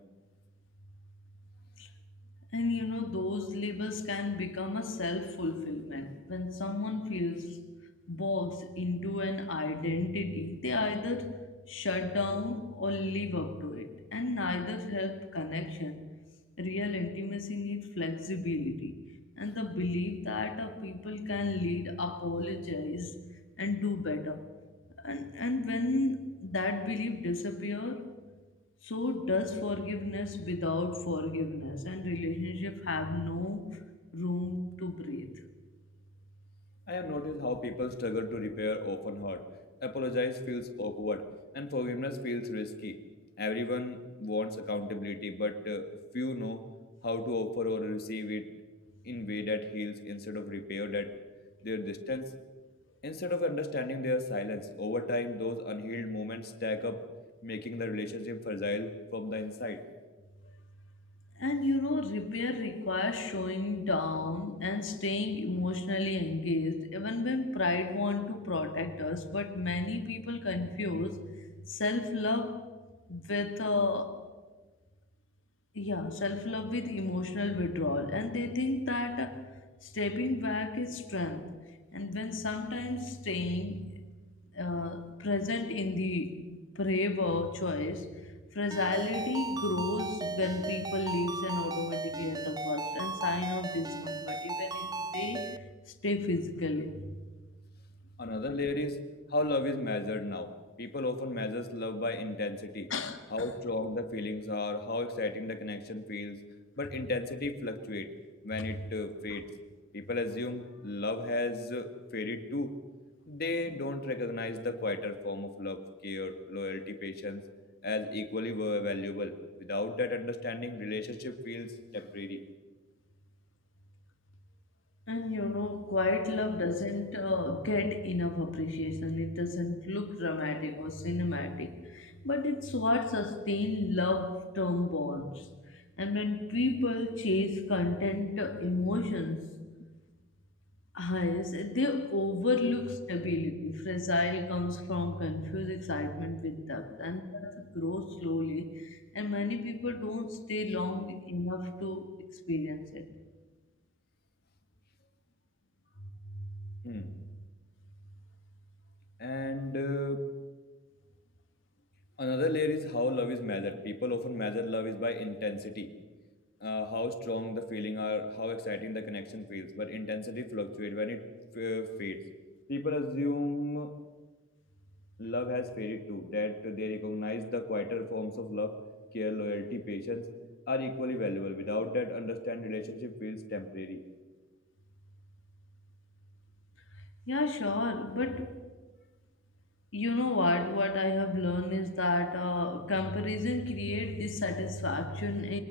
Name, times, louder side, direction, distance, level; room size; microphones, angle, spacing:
voice 1, 2.5-7.6 8.1-11.4 11.7-16.0 16.6-18.9 19.4-23.1 23.6-24.5 25.0-28.1 28.8-33.7 34.1-35.3 61.4-71.2 71.7-72.6 73.1-74.2 75.7-79.4 79.8-81.5 81.9-83.9 84.5-88.1 88.5-95.5 96.0-96.9 102.9-103.2 125.1-135.4 136.0-139.4 140.9-152.1 152.5-153.1 156.3-156.5 187.3-188.6 189.9-195.6, left 2 dB, 85° left, 2.2 m, -32 dB
voice 2, 36.9-39.4 39.8-41.2 41.5-43.0 43.4-45.9 46.1-46.6 47.0-48.5 49.0-51.1 51.6-52.3 53.0-57.0 57.4-59.8 98.2-99.0 99.3-100.5 100.8-102.9 103.3-106.4 106.8-108.1 108.4-109.5 109.9-112.7 113.3-117.4 117.8-122.4 142.6-142.7 146.6-146.7 156.8-157.1 159.2-160.2 162.2-165.9 166.6-171.2 171.5-172.2 172.7-173.9 175.2-178.8 179.1-180.2 180.7-184.0, left 2 dB, 55° left, 1.7 m, -34 dB
Ringtone, 88.7-95.6, right 3 dB, 20° right, 0.8 m, -37 dB
23.5 x 19.0 x 6.7 m
head